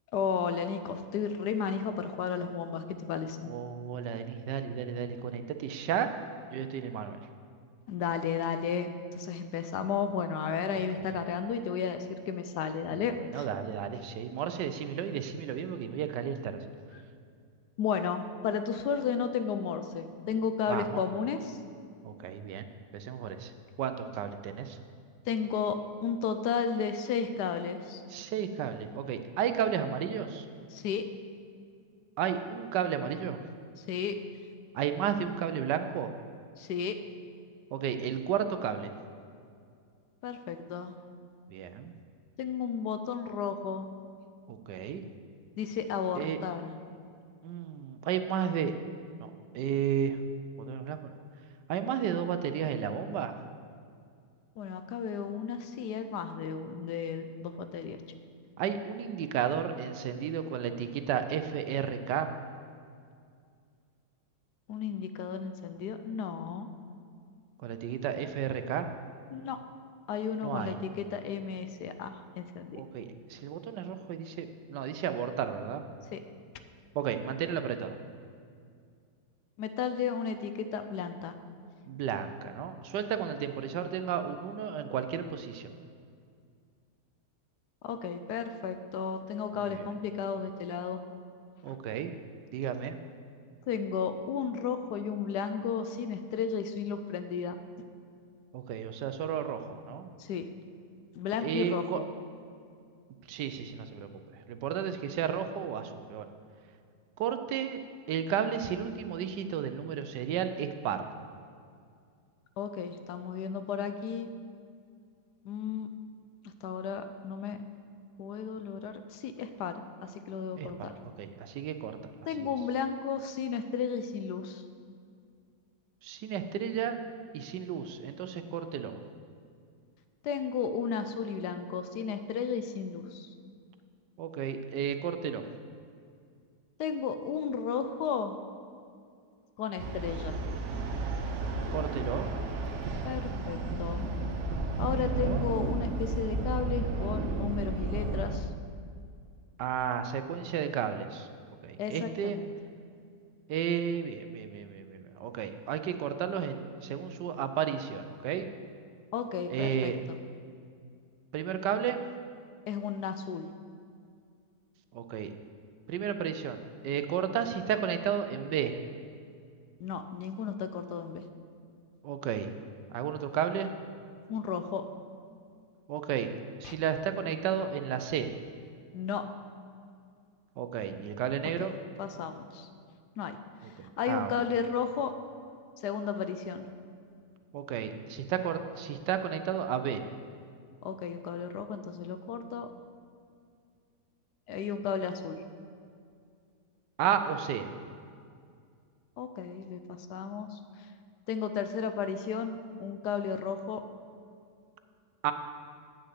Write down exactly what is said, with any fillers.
Hola Nico, estoy re manija para jugar a las bombas, ¿qué te parece? Hola, Denis, dale, dale, dale, conectate ya. Yo ya estoy en el manual. Dale, dale. Entonces empezamos. Bueno, a ver, ahí me está cargando y te voy a decir que me sale, dale. Bueno, dale, dale, sí. Morse, decímelo y decímelo bien porque me voy a calentar. Bueno, para tu suerte no tengo Morse, tengo cables Vamos. comunes. Ok, bien. Empecemos por ese. ¿Cuántos cables tenés? Tengo un total de seis cables. Seis cables. Ok. ¿Hay cables amarillos? Sí, ¿Hay un cable amarillo? sí, ¿Hay más de un cable blanco? sí. Ok, el cuarto cable. Perfecto. Bien. Tengo un botón rojo. Ok. Dice Eh, abortar. mm, ¿hay más de... No. Eh... botón blanco, no. ¿Hay más de dos baterías en la bomba? Bueno, acá veo una, sí, hay más de, un- de dos baterías, che. Hay un indicador encendido con la etiqueta F R K. ¿Un indicador encendido? No, Con la etiqueta F R K no. Hay uno no con la hay. etiqueta M S A encendido. Ok, si el botón es rojo y dice... No, dice abortar, ¿verdad? Sí. Ok, manténlo apretado. Metal de una etiqueta blanca. Blanca, ¿no? Suelta cuando el temporizador tenga un uno en cualquier posición. Ok, perfecto. Tengo cables Bien. complicados de este lado. Ok, dígame. Tengo un rojo y un blanco sin estrella y sin luz prendida. Ok, o sea, solo rojo, ¿no? Sí, blanco y Eh, co- rojo. sí, sí, sí, no se preocupe. Lo importante es que sea rojo o azul, pero bueno. Corte el cable si el último dígito del número serial es par. Ok, estamos viendo por aquí. Mm, hasta ahora no me puedo lograr. Sí, es par, así que lo debo Es par, cortar. ok. Así que córtalo, así Tengo un es. blanco sin estrella y sin luz. Sin estrella y sin luz, entonces córtelo. Tengo un azul y blanco sin estrella y sin luz. Ok, eh, córtelo. Tengo un rojo con estrella. Córtelo. Perfecto. Ahora tengo una especie de cable con números y letras. Ah, secuencia de cables. Ok, este... Exactamente. eh, bien, bien, bien, bien, bien, bien. Ok, hay que cortarlos en- según su aparición, ok. Ok, Eh, perfecto. primer cable, Es un azul. ok. Primera aparición. Eh, corta si está conectado en B. No, ninguno está cortado en B. Ok. ¿Algún otro cable? Un rojo. Ok. Si la está conectado en la C. No. Ok. ¿Y el cable Ok, negro? pasamos. No hay. Ok. Hay un Ah, ok. cable rojo, segunda aparición. Ok. Si está, cor- si está conectado a B. Ok, un cable rojo, entonces lo corto. Hay un cable azul. A o C. Ok, le pasamos. Tengo tercera aparición, un cable rojo.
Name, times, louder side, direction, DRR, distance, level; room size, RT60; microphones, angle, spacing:
voice 1, 0.1-3.5 7.9-13.5 16.9-17.0 17.8-21.6 25.3-28.0 30.7-31.0 33.8-34.1 36.6-37.0 40.2-41.0 42.4-43.9 45.6-46.7 54.6-58.0 64.7-66.7 69.3-69.6 70.1-72.8 76.1-76.2 79.6-81.3 87.8-91.0 91.7-91.8 93.7-97.6 100.2-100.5 101.1-102.0 112.6-114.3 115.4-115.9 116.6-117.6 118.2-120.9 122.3-124.6 130.2-133.3 136.8-138.3 139.6-140.4 143.0-144.0 144.8-148.5 151.8-152.5 159.1-160.2 162.7-163.5 169.8-171.2 174.3-174.8 176.6-176.7 178.9-179.3 181.6-182.7 183.2-183.4 183.6-185.1 185.8-186.7 190.8-192.7 194.5-195.4 199.2-200.9 201.3-203.8, left 7 dB, 75° left, 10 dB, 1.2 m, -33 dB
voice 2, 3.5-6.1 6.5-7.2 12.9-16.6 20.7-21.0 22.0-22.6 22.9-23.5 23.8-24.8 28.1-30.5 32.2-33.4 34.7-36.1 37.7-38.9 41.5-41.9 44.5-45.0 46.2-46.4 47.4-48.7 49.2-50.2 50.6-51.0 51.7-53.3 58.6-62.3 67.6-68.9 70.4-70.8 72.7-75.8 76.9-78.0 81.9-85.7 89.6-89.9 91.6-92.1 92.5-93.0 98.5-100.1 101.4-102.0 103.3-106.3 107.2-107.8 108.1-111.0 120.6-120.9 121.2-122.1 122.4-122.5 126.0-127.0 127.3-129.0 134.2-135.4 141.7-142.3 145.3-145.4 149.6-151.3 151.6-152.4 153.5-158.5 159.5-160.0 161.3-162.0 164.9-165.3 165.9-168.8 172.0-172.5 172.9-173.7 175.9-176.3 176.6-178.3 180.6-181.7 183.8-184.3 187.5-190.0 197.0-197.7 205.2-205.3, right 8 dB, 85° right, 9 dB, 1.3 m, -33 dB
sound 1, 139.8-148.4, right 2 dB, 55° right, 0.9 m, -32 dB
7.9 x 6.5 x 7.6 m, 2.3 s
omnidirectional pair, 1.8 m